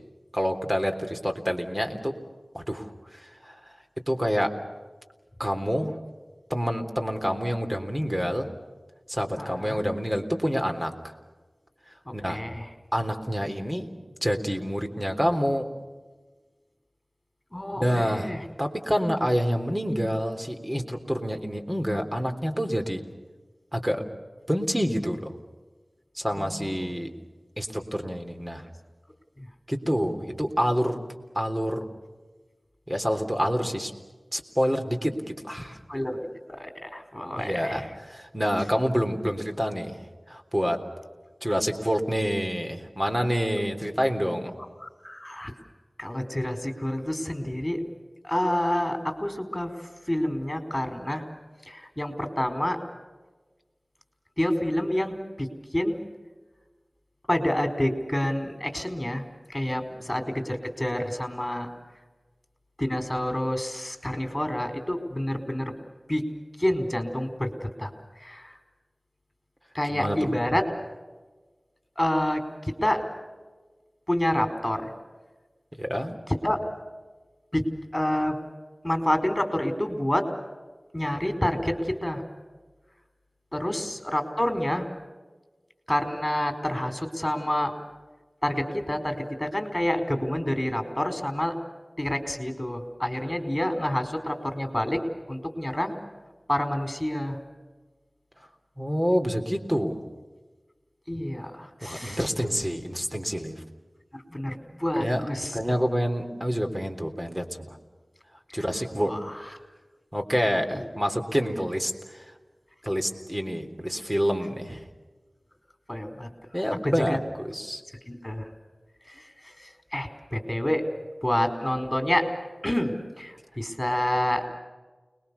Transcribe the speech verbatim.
Kalau kita lihat dari storytellingnya itu, waduh, itu kayak kamu, teman-teman kamu yang udah meninggal, sahabat kamu yang udah meninggal itu punya anak. Nah, Oke. anaknya ini jadi muridnya kamu. Oh, Nah, oke. tapi karena ayahnya meninggal, si instrukturnya ini enggak, anaknya tuh jadi agak benci gitu loh sama si instrukturnya ini. Nah, gitu. Itu alur alur ya salah satu alur sih. Spoiler dikit gitu lah. Spoiler gitu ya. Iya. Boleh. Nah, kamu belum belum cerita nih buat Jurassic World nih. Mana nih? Ceritain dong. Kalau Jurassic World itu sendiri, eh, aku suka filmnya karena yang pertama dia film yang bikin pada adegan actionnya kayak saat dikejar-kejar sama dinosaurus karnivora itu bener-bener bikin jantung berdetak. Kayak Gimana tuh? ibarat eh, kita punya raptor, Ya. kita bi- eh, manfaatin raptor itu buat nyari target kita. Terus raptornya karena terhasut sama target kita, target kita kan kayak gabungan dari raptor sama T-Rex gitu. Akhirnya dia ngehasut raptornya balik untuk nyerang para manusia. Oh, bisa gitu. Iya, Wah, interesting sih, interesting sih, Liv. benar-benar Kayaknya, bagus. kayaknya aku pengen, aku juga pengen tuh, pengen lihat semua. Jurassic World. Wah, Oke, masukin ke list, ke list ini, ke list film nih. banget. Ya, Aku juga bagus. segitu. Eh, B T W buat nontonnya bisa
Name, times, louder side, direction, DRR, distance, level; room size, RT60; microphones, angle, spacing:
voice 1, 0.3-2.1 2.5-2.9 3.4-3.6 4.1-4.5 5.4-5.9 6.5-8.5 9.1-10.9 12.1-12.4 12.9-13.9 14.2-15.7 17.8-18.3 18.6-23.0 23.7-24.0 24.5-25.3 26.2-27.1 27.6-28.6 29.7-31.0 31.4-31.9 32.9-33.9 34.3-35.8 37.4-40.0 40.3-40.8 41.4-44.5 60.0-60.1 69.9-70.2 75.8-76.1 98.8-100.0 101.8-103.6 104.9-105.2 105.5-107.4 108.5-109.1 110.1-112.2 112.8-114.9 116.5-117.8, equal, 15° right, 4 dB, 3.6 m, -27 dB
voice 2, 9.4-9.8 12.1-12.6 17.5-18.4 26.3-26.9 29.4-29.5 35.9-36.2 36.5-37.9 44.6-45.5 46.0-47.8 48.2-51.2 51.7-52.8 54.4-55.5 55.7-56.0 57.3-59.2 59.5-61.7 62.8-65.7 66.1-66.2 66.6-67.9 68.2-68.6 69.7-70.6 72.0-73.0 74.1-74.9 76.4-76.6 77.5-77.7 77.9-78.4 78.8-80.3 80.9-82.2 83.5-84.9 85.9-87.7 88.4-91.5 92.0-95.9 96.5-97.4 101.1-102.2 104.1-105.6 109.1-109.6 110.7-110.9 115.9-116.3 116.5-117.2 118.1-118.5 119.1-120.8 121.2-122.2 122.6-124.4, left 1 dB, 20° left, 7 dB, 4.6 m, -28 dB
30.0 x 21.0 x 7.0 m, 1.3 s
wide cardioid pair, 50°, 0 cm